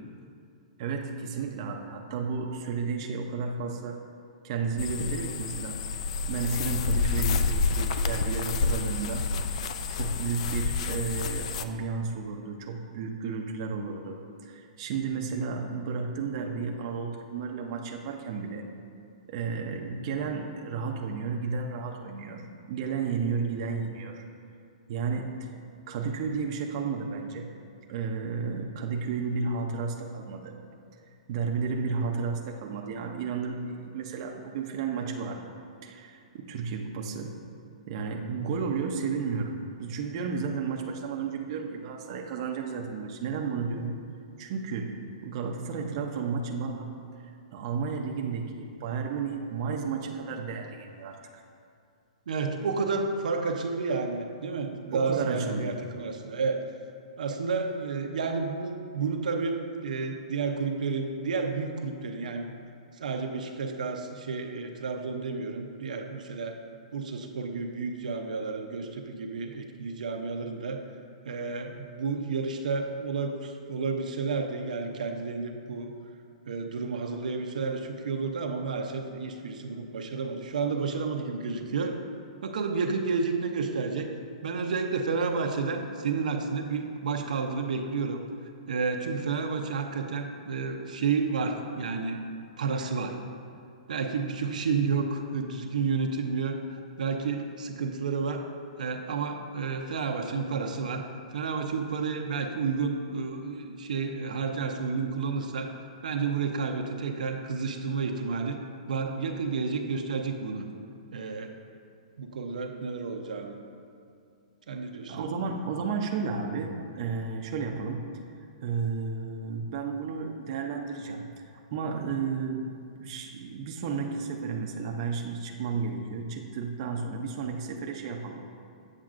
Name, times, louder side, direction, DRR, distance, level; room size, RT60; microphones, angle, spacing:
voice 1, 0.8-4.0 4.4-18.7 19.3-24.2 24.9-25.5 25.9-27.5 27.9-30.6 31.3-35.5 35.8-37.3 37.9-44.0 44.4-46.9 47.2-51.4 54.9-55.8 115.1-118.1 118.6-121.4 121.7-122.7 123.0-128.4, right 5 dB, 40° right, 1 dB, 0.6 m, -33 dB
sound 1, 4.8-11.6, left 4 dB, 50° left, 0.3 m, -29 dB
voice 2, 52.3-56.6 57.2-62.5 63.0-66.6 66.9-70.8 71.2-75.9 76.5-82.0 82.4-84.1 84.4-88.2 88.7-92.2 92.6-93.2 93.9-96.6 97.0-98.5 98.8-101.0 101.3-105.7 106.0-108.6 108.9-110.6 111.1-111.5 112.2-113.6 114.7-115.3, right 4 dB, 85° right, 4 dB, 0.6 m, -31 dB
8.1 x 7.4 x 2.5 m, 2.4 s
hypercardioid pair, 160°, 4 cm